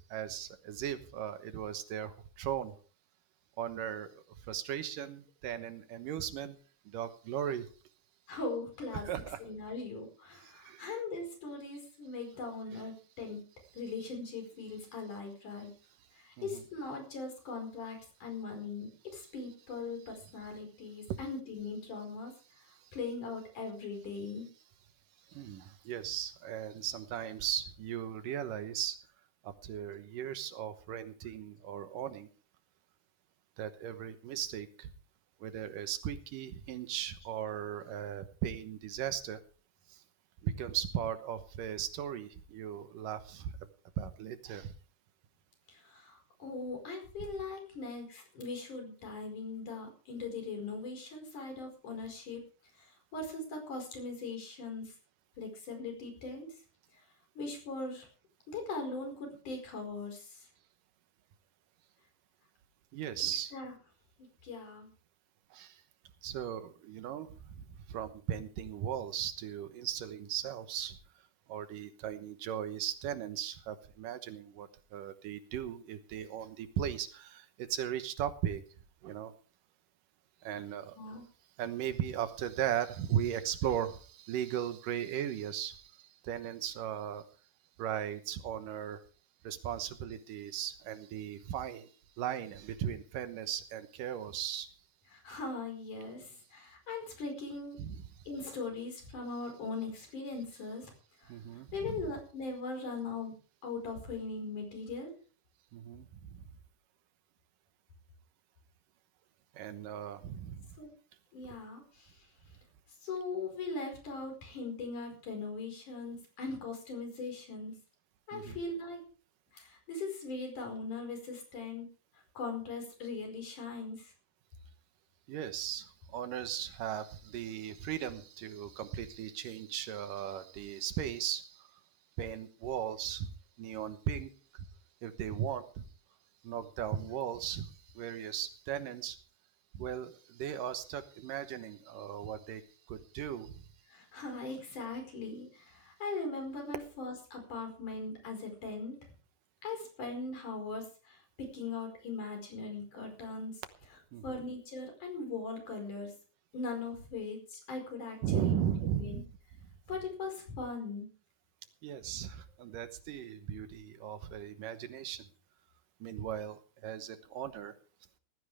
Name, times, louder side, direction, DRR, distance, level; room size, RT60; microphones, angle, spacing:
voice 1, 0.1-2.7 3.6-6.6 6.9-7.7 8.9-9.4 10.4-10.9 16.4-16.6 21.1-21.2 22.7-22.9 25.3-29.0 29.4-32.3 33.6-34.9 35.4-39.4 39.9-40.0 40.4-43.5 44.0-44.7 62.9-63.5 65.5-65.8 66.2-71.0 71.5-78.6 79.0-79.3 80.4-81.0 81.6-87.3 87.8-89.0 89.4-91.9 92.2-94.7 97.8-98.1 101.3-102.1 105.7-106.5 109.5-110.7 118.3-118.6 125.3-131.8 132.2-133.3 133.6-134.7 135.0-135.8 136.4-139.2 139.7-142.6 142.9-143.7 154.1-154.4 158.2-159.3 161.8-165.3 166.0-167.7, right 10 dB, 85° right, 10 dB, 2.8 m, -37 dB
voice 2, 8.3-9.1 9.4-13.4 13.7-15.7 16.1-24.5 45.7-52.4 52.8-54.9 55.4-56.6 57.4-58.1 58.5-60.5 63.5-63.7 64.4-64.9 81.0-81.2 95.1-97.8 98.3-100.9 101.2-103.3 103.6-105.1 110.8-110.9 111.3-112.3 113.0-117.7 118.3-119.0 119.5-121.9 122.3-124.1 143.9-149.0 149.6-153.6 154.2-156.1 156.5-158.6 159.0-159.2 159.9-161.1, left 3 dB, 70° left, 4 dB, 6.5 m, -40 dB
17.5 x 15.5 x 3.5 m, 0.39 s
omnidirectional pair, 3.8 m